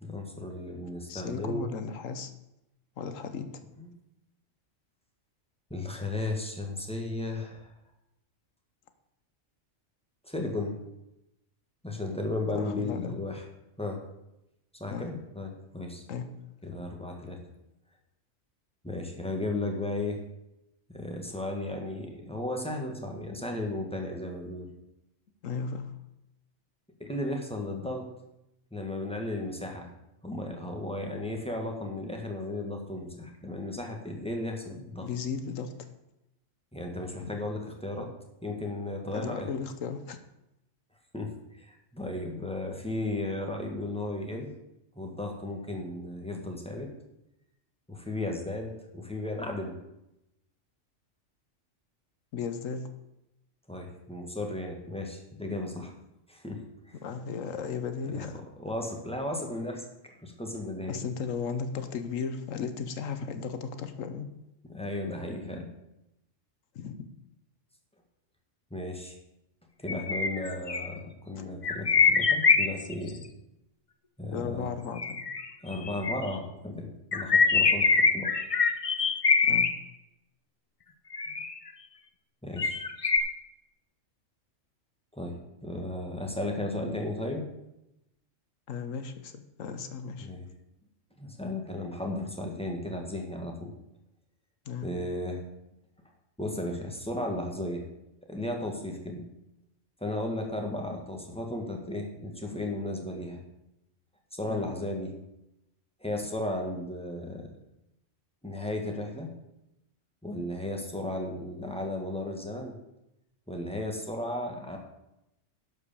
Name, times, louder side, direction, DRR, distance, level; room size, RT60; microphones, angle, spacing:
voice 1, 0.0-1.6 3.8-3.9 5.7-7.7 10.3-10.8 11.8-13.4 13.8-14.0 14.7-16.0 16.6-17.4 18.8-20.2 20.9-24.7 27.0-28.1 28.7-29.9 30.2-35.1 36.7-38.1 38.4-39.5 41.1-44.5 44.9-46.9 47.9-49.7 53.7-55.9 56.3-56.6 56.9-57.0 58.1-58.3 58.6-59.8 60.2-61.0 64.7-65.7 68.7-69.2 69.8-73.3 74.2-74.7 75.6-78.3 82.4-82.8 85.1-87.5 90.2-90.5 91.2-93.7 94.8-95.4 96.4-97.8 98.3-99.2 100.0-103.4 104.3-105.1 106.0-107.5 108.4-109.3 110.2-112.7 113.5-114.8, left 1 dB, 5° left, 2 dB, 1.6 m, -35 dB
voice 2, 1.1-2.3 3.0-3.6 12.5-13.2 14.9-15.0 16.1-16.3 25.4-25.9 35.0-35.7 37.2-37.3 39.1-40.2 52.3-52.9 57.0-58.4 60.9-64.3 66.7-67.1 74.3-75.2 79.4-79.7 88.7-90.3 94.7-94.9 104.5-104.7, left 6 dB, 80° left, 9 dB, 1.3 m, -35 dB
sound 1, 69.9-70.9 71.6-73.1 75.0-76.3 77.1-79.7 81.1-81.7 82.6-83.2, left 5 dB, 35° left, 0.6 m, -24 dB
11.0 x 5.0 x 6.8 m, 0.88 s
omnidirectional pair, 1.4 m